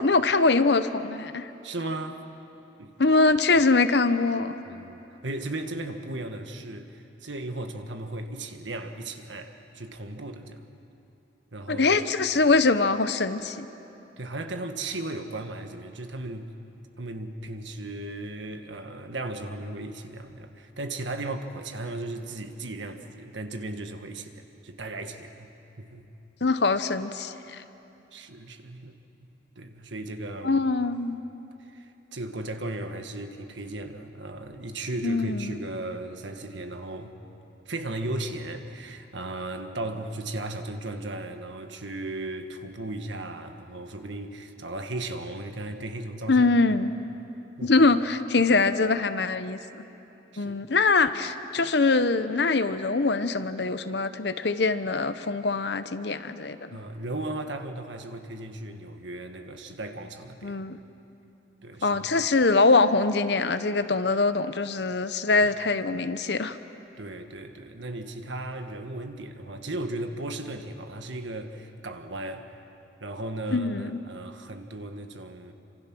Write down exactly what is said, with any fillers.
没有看过萤火虫哎。是吗？嗯，确实没看过。而且这边这边很不一样的是，这些萤火虫它们会一起亮、一起暗，就同步的这样。然后，哎，这个是为什么？好神奇。对，好像跟它们气味有关嘛，还是怎么样？就是它们它们平时呃亮的时候，它们会一起亮这样，但其他地方不会，其他地方就是自己自己亮自己，但这边就是会一起亮，就大家一起亮。真的好神奇。是是是，对，所以这个嗯这个国家公园我还是挺推荐的，呃，一去就可以去嗯个三四天，然后非常的悠闲，啊、到去其他小镇转转，然后去徒步一下，然后说不定找到黑熊，就跟跟黑熊照相。嗯，听起来真的还蛮有意思的。是，嗯，那就是那有人文什么的，有什么特别推荐的风光啊、景点啊之类的？呃，人文的话，大部分都还是会推荐去纽约那个时代广场那边。嗯，对，时哦，这是老网红景点了，这个懂的都懂，就是实在是太有名气了。对对对，那你其他人文点的话，其实我觉得波士顿挺好，它是一个港湾，然后呢，嗯呃，很多那种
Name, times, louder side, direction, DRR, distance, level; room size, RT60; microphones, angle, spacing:
voice 1, 0.0-1.5 3.0-4.6 11.7-13.7 26.4-27.6 30.4-31.2 35.0-35.6 46.3-46.9 47.6-49.8 50.4-56.7 60.4-60.8 61.8-66.6 73.5-74.0, left 3 dB, 60° left, 11 dB, 0.9 m, -23 dB
voice 2, 1.6-2.2 2.8-2.9 4.7-10.6 11.5-12.0 14.2-16.5 17.0-26.1 28.1-29.0 29.5-30.6 31.6-37.2 37.6-46.5 47.6-47.7 50.3-50.7 51.6-51.7 56.7-60.6 61.6-62.3 67.0-72.6 73.0-75.5, right 2 dB, 70° right, 6 dB, 1.6 m, -36 dB
27.0 x 26.0 x 6.2 m, 2.9 s
head